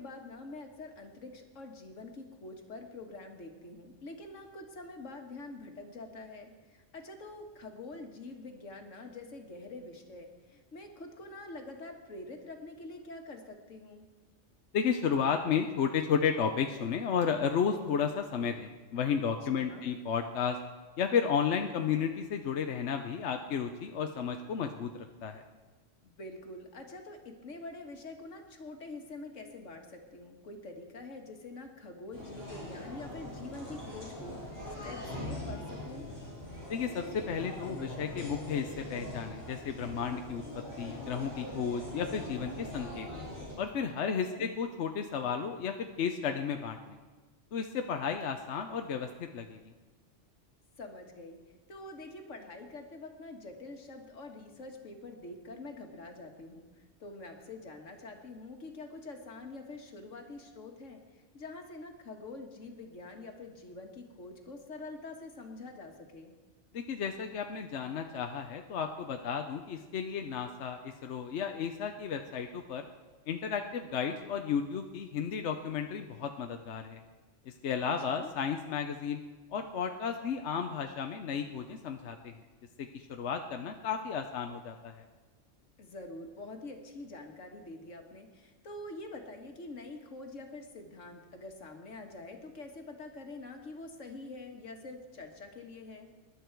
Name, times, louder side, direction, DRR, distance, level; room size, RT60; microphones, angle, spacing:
voice 1, 0.0-14.1 19.4-19.9 26.0-34.6 34.8-36.1 44.0-44.5 50.8-51.4 51.7-66.3 77.8-78.3 85.8-96.1, left 2 dB, 85° left, 4 dB, 1.9 m, -46 dB
voice 2, 14.7-20.6 21.0-25.4 36.7-43.1 43.6-47.0 47.5-49.6 66.7-72.8 73.3-77.0 77.5-79.2 79.5-82.3 82.8-85.0, left 7 dB, 70° left, 5 dB, 1.0 m, -33 dB
sound 1, 32.1-43.5, left 1 dB, 15° right, 5.4 m, -42 dB
21.0 x 11.0 x 4.6 m, 1.3 s
omnidirectional pair, 1.3 m